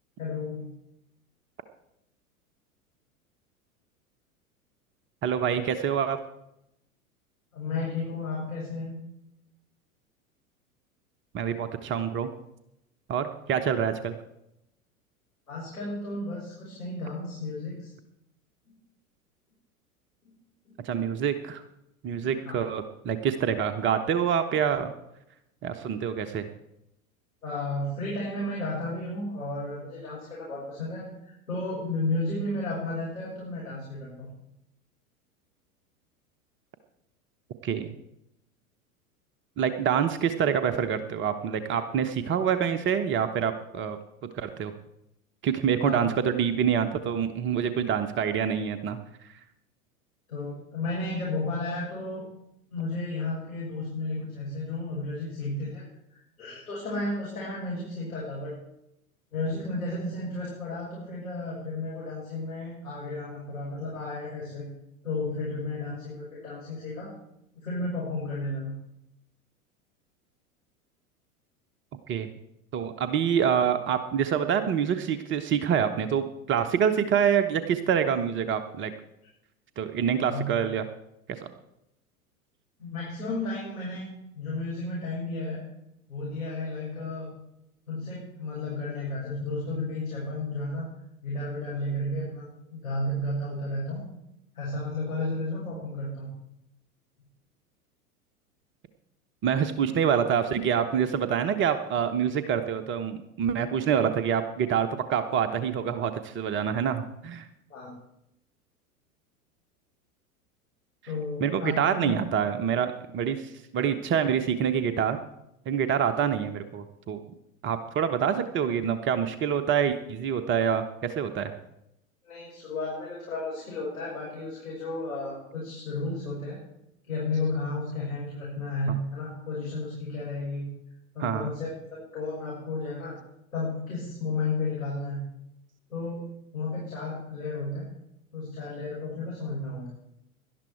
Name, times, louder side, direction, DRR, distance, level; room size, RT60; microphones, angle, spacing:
voice 1, 0.2-0.7 7.5-9.0 15.5-17.9 18.7-18.8 20.6-20.8 22.2-22.6 27.4-34.3 45.8-46.1 50.3-52.2 52.7-55.8 56.1-58.6 59.3-64.7 65.0-67.1 67.5-68.7 80.3-80.5 82.8-84.1 84.3-85.6 86.1-87.3 87.9-90.9 91.2-94.0 94.5-96.3 107.7-107.9 111.1-112.1 122.2-126.6 127.1-130.7 131.1-133.2 133.5-135.2 135.9-137.9 138.3-139.9, left 2 dB, 75° left, -6 dB, 6.9 m, -33 dB
voice 2, 5.2-6.2 11.3-12.3 13.1-14.2 20.8-21.6 22.0-24.9 25.6-26.5 37.6-37.9 39.6-44.0 44.4-44.7 45.4-49.0 72.1-72.3 72.7-78.9 79.8-80.8 81.3-81.4 99.4-107.5 111.4-115.2 115.7-117.2 117.6-121.5 128.9-129.0 131.2-131.5, right 8 dB, 25° right, 9 dB, 1.0 m, -26 dB
18.0 x 12.0 x 4.6 m, 0.82 s
figure-of-eight pair, 90°, 43 cm